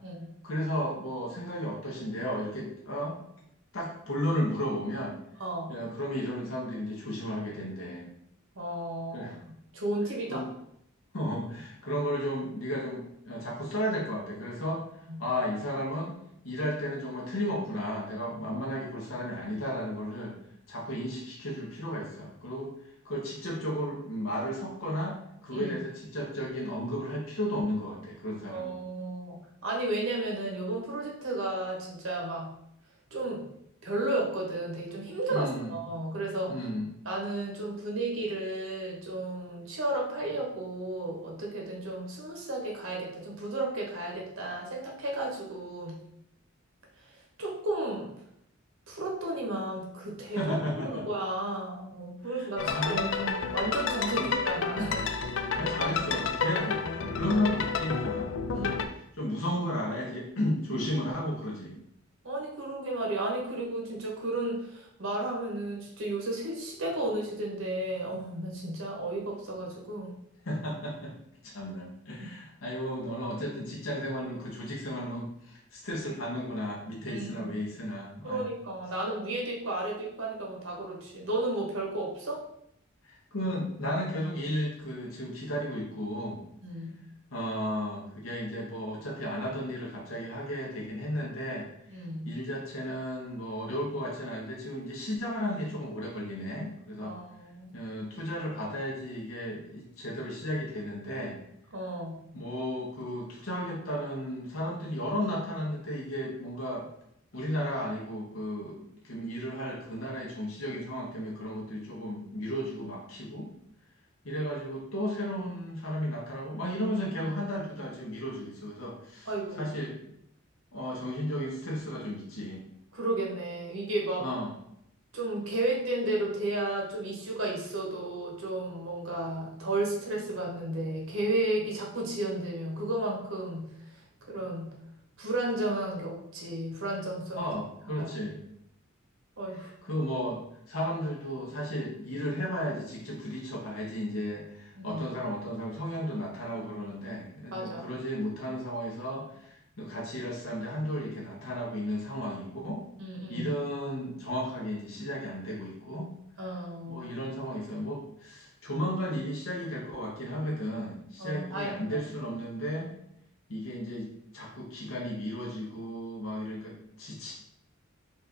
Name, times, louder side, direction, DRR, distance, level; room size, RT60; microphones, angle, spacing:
voice 1, 0.4-3.2 3.7-5.2 5.7-8.1 9.1-9.4 10.3-10.5 11.1-16.2 16.4-20.4 20.7-25.2 25.4-28.7 35.3-35.8 36.5-36.9 50.3-51.0 52.2-53.7 54.1-54.3 55.6-61.8 70.4-71.1 71.4-78.5 83.0-86.4 87.3-97.1 97.7-101.4 102.3-106.9 107.3-113.5 114.2-119.3 119.6-119.9 120.7-122.6 124.2-124.5 137.3-138.4 139.9-152.8 153.3-156.1 156.9-162.9 163.5-167.3, equal, 85° left, -3 dB, 1.0 m, -34 dB
voice 2, 5.4-5.7 8.5-9.3 9.7-10.4 15.1-15.2 18.5-18.6 25.5-25.8 28.5-32.5 33.1-33.4 33.8-36.7 37.0-45.9 47.1-48.1 48.9-50.5 50.8-55.1 57.0-57.1 58.5-58.7 62.2-70.1 72.2-72.3 77.1-77.5 78.2-82.4 86.6-87.0 91.9-92.4 97.0-97.7 101.7-102.2 119.2-119.7 122.9-124.2 125.1-134.7 135.2-137.5 138.0-138.1 139.4-139.7 144.7-145.0 147.5-147.9 153.0-153.5 156.4-157.2 161.2-162.0, right 2 dB, 85° right, -1 dB, 1.2 m, -33 dB
sound 1, 52.6-58.9, left 5 dB, 65° left, 0.4 m, -31 dB
4.2 x 2.6 x 3.5 m, 0.73 s
head